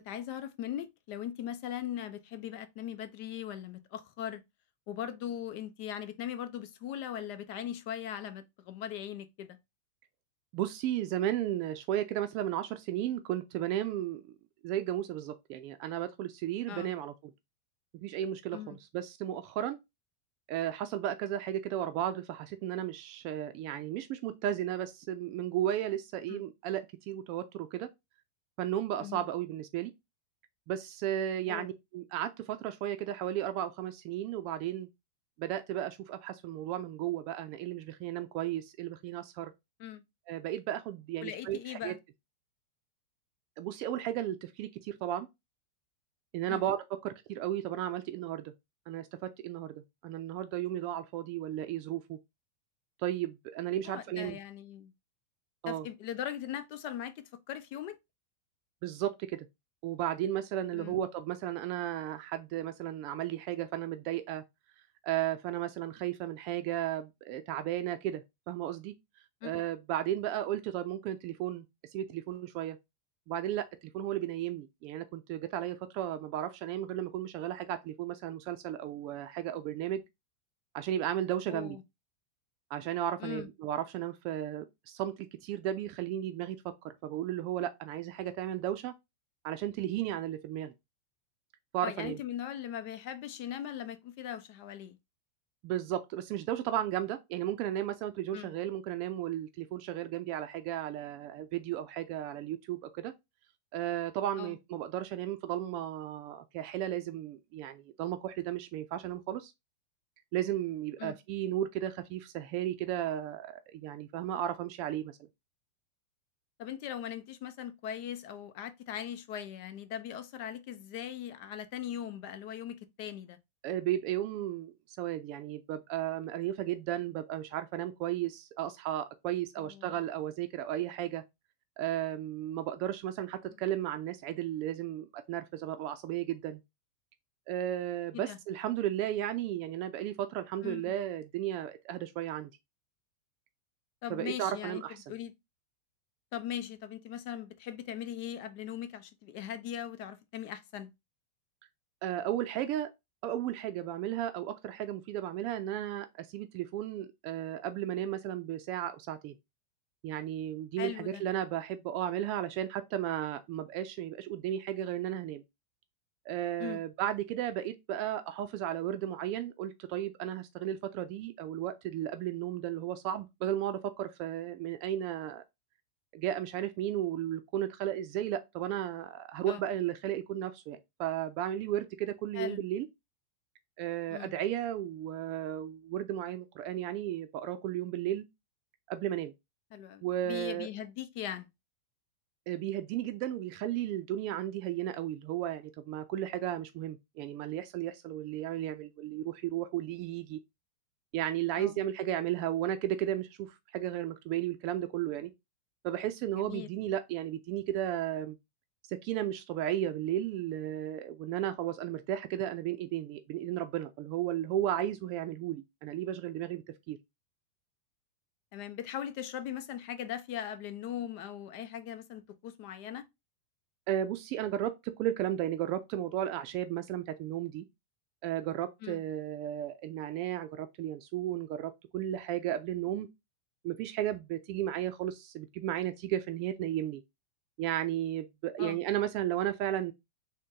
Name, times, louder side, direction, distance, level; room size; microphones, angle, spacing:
voice 1, 0.0-4.4 4.9-9.6 16.7-16.9 18.5-18.8 26.3-26.4 29.0-29.2 31.5-31.7 39.8-40.0 41.2-42.0 46.5-46.7 53.8-54.9 55.7-58.0 60.7-61.0 69.4-69.5 81.5-81.8 83.2-83.5 91.8-95.0 98.3-98.5 104.4-104.6 111.0-111.2 116.6-123.4 129.6-130.0 133.4-133.6 138.1-138.4 140.6-140.9 144.0-144.8 145.1-145.3 146.3-150.9 160.8-161.2 166.6-166.8 179.5-179.6 182.3-182.7 184.1-184.3 189.7-191.5 201.5-201.8 206.4-206.7 218.5-223.1 228.8-229.0 238.6-238.8, left 10 dB, 55° left, 0.6 m, -40 dB
voice 2, 10.5-14.3 14.6-17.1 17.9-19.8 20.5-27.9 28.6-29.9 30.7-34.9 35.4-39.5 40.3-41.9 43.6-45.3 46.3-48.5 48.9-52.2 53.0-54.4 55.6-55.9 58.8-59.5 59.8-64.4 65.0-68.9 69.4-71.6 71.9-72.8 73.3-73.6 73.9-80.0 80.7-81.8 82.7-86.6 86.8-88.9 89.4-90.7 91.7-92.2 95.6-103.1 103.7-109.5 110.3-115.1 123.6-131.2 131.8-136.6 137.5-142.5 144.1-145.0 152.0-152.9 153.2-159.3 160.0-165.4 166.3-175.4 176.1-182.9 183.8-188.2 188.9-189.3 190.0-190.7 192.5-200.4 201.1-203.5 203.7-205.3 205.8-208.4 208.9-217.0 223.9-227.6 228.2-233.1 233.6-237.0 237.6-239.9, right 12 dB, 50° right, 0.4 m, -34 dB
3.9 x 2.1 x 3.6 m
hypercardioid pair, 120°, 0 cm